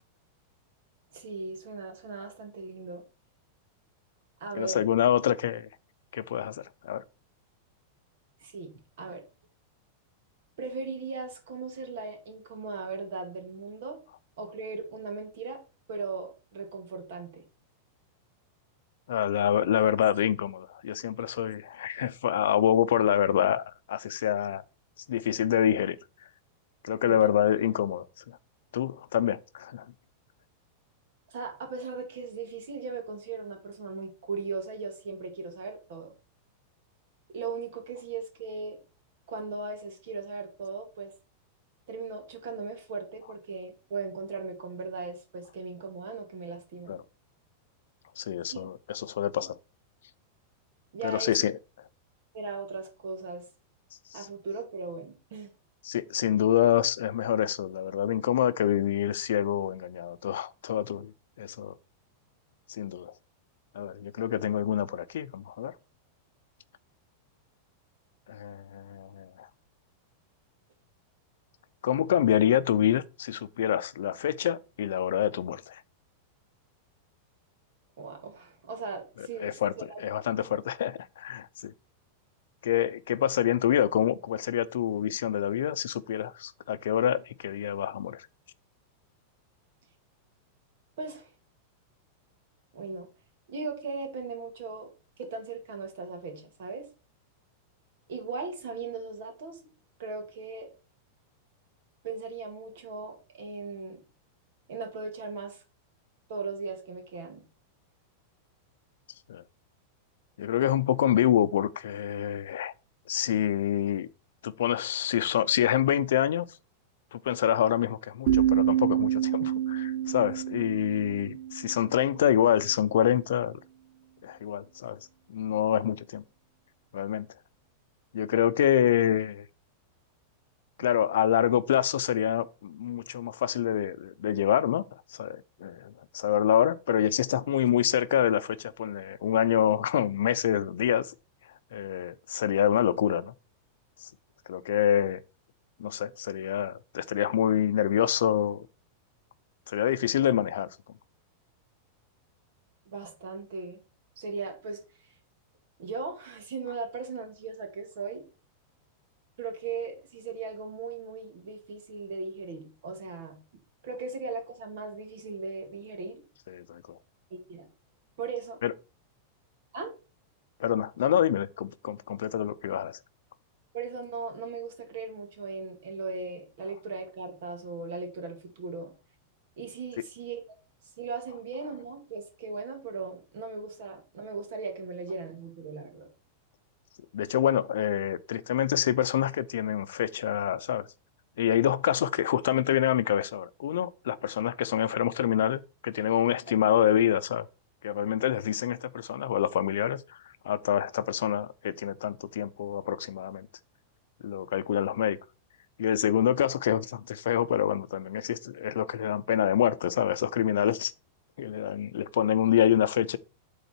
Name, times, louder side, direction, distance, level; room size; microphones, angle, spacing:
voice 1, 1.1-3.0 4.4-4.8 8.4-9.2 10.6-14.0 14.4-15.6 15.9-17.4 27.0-27.3 31.3-36.1 37.3-38.8 39.3-41.1 41.9-47.0 48.5-48.7 49.4-49.5 50.9-51.4 52.3-53.4 54.1-55.5 78.0-80.0 91.0-91.3 92.7-93.1 93.5-94.9 95.2-96.9 98.1-99.6 100.0-100.7 102.0-104.0 104.7-105.6 106.3-107.4 152.9-153.8 154.2-154.8 155.8-158.2 159.4-163.4 163.8-166.2 167.3-167.7 168.2-168.6 169.7-169.9 173.7-178.9 179.6-180.6 181.0-186.1, right 4 dB, 55° right, 2.1 m, -37 dB
voice 2, 4.5-5.7 6.1-7.0 19.1-24.6 25.1-26.0 26.8-28.4 28.7-29.9 46.9-47.0 48.2-49.5 51.0-51.6 54.1-54.3 55.8-61.1 61.4-61.7 62.7-63.1 63.7-65.7 68.3-69.5 71.8-75.8 79.2-81.7 82.6-88.3 109.3-109.4 110.4-112.7 113.1-114.1 114.4-116.5 117.1-123.5 124.2-125.0 125.3-126.2 126.9-127.3 128.1-129.5 130.8-134.8 135.1-141.1 141.7-143.3 144.0-144.1 144.5-145.2 145.8-148.7 149.7-150.7 166.5-167.0 168.6-168.7 170.6-173.0 187.1-190.9 191.4-197.5 197.8-200.2 200.4-203.5 204.2-205.2 205.8-210.9 211.4-213.2, left 10 dB, 85° left, 0.5 m, -26 dB
sound 1, 118.3-122.1, right 11 dB, 35° right, 0.6 m, -27 dB
8.2 x 4.0 x 4.4 m
supercardioid pair, 180°, 0 cm